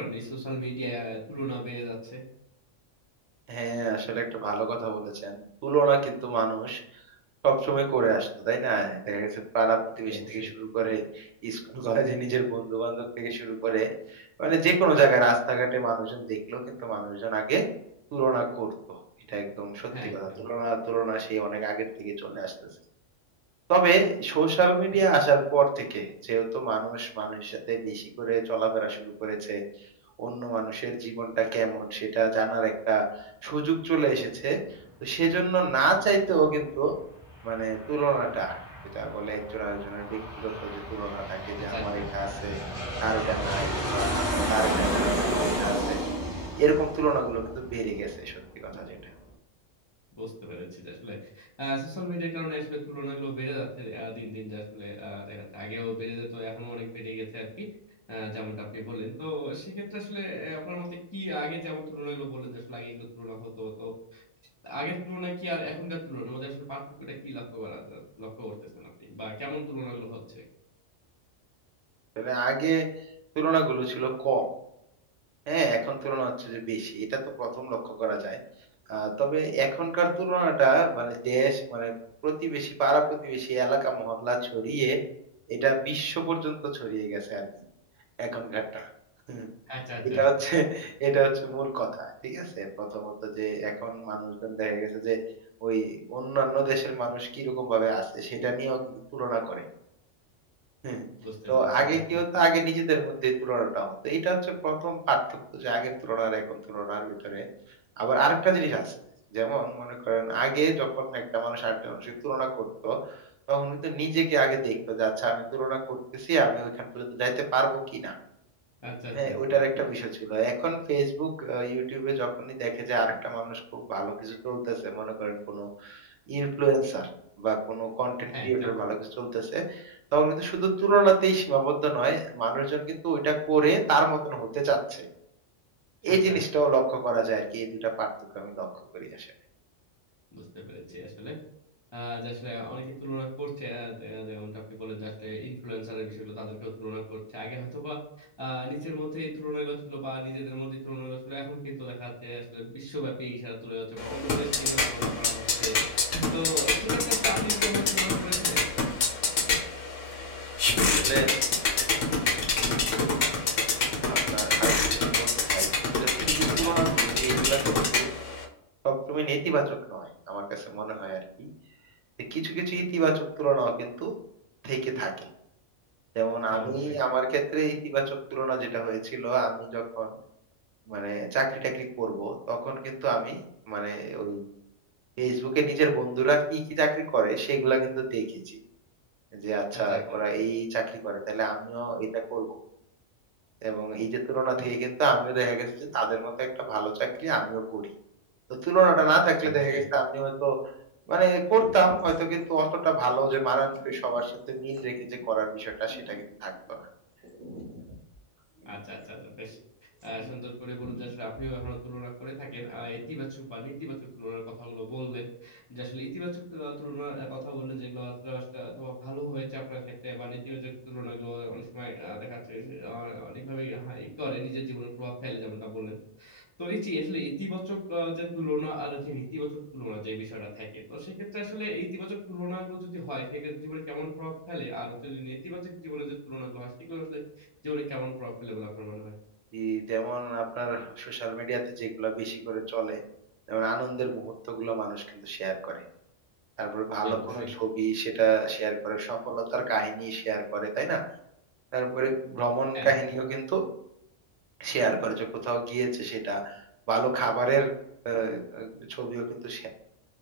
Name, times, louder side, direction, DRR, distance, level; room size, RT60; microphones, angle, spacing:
voice 1, 0.0-2.2 10.1-10.5 19.9-20.4 41.6-42.1 50.2-57.7 58.1-64.2 64.6-70.4 89.7-90.2 101.2-102.2 118.8-119.4 128.3-128.7 136.1-136.4 140.3-141.4 141.9-158.7 166.6-167.0 176.5-177.0 189.7-190.0 199.4-199.8 208.7-209.6 210.0-239.1 247.0-247.5 252.7-252.9, equal, 35° left, -5 dB, 0.4 m, -36 dB
voice 2, 3.5-6.8 7.4-17.6 18.1-19.0 19.3-22.5 23.7-29.9 30.2-34.6 35.0-36.9 37.4-38.6 38.9-42.6 43.0-46.0 46.5-49.0 72.2-73.0 73.4-74.5 75.5-78.4 78.9-81.9 82.2-85.0 85.5-87.5 88.2-88.9 89.3-89.5 90.1-95.2 95.6-99.6 100.8-101.1 101.5-107.5 108.0-108.9 109.3-118.2 119.1-127.1 127.4-135.0 136.0-138.1 138.3-138.7 138.9-139.3 161.0-161.3 164.1-168.1 168.8-171.5 172.3-174.1 174.6-175.1 176.2-180.2 180.9-184.5 185.2-188.6 189.3-192.5 193.6-197.9 198.6-200.7 201.1-206.9 239.5-243.0 243.5-245.7 246.6-251.1 251.7-253.7 254.6-257.7 258.1-259.7, right 4 dB, 80° right, 3 dB, 1.0 m, -27 dB
Aircraft, 37.2-48.4, equal, 5° right, 0.7 m, -32 dB
sound 1, 154.0-168.4, left 3 dB, 75° left, 1.0 m, -27 dB
sound 2, 200.0-200.5 201.1-201.2 201.4-206.7 207.2-209.7 209.9-210.5 210.8-211.8, equal, 55° right, 0.7 m, -45 dB
2.2 x 2.1 x 2.7 m, 0.73 s
omnidirectional pair, 1.3 m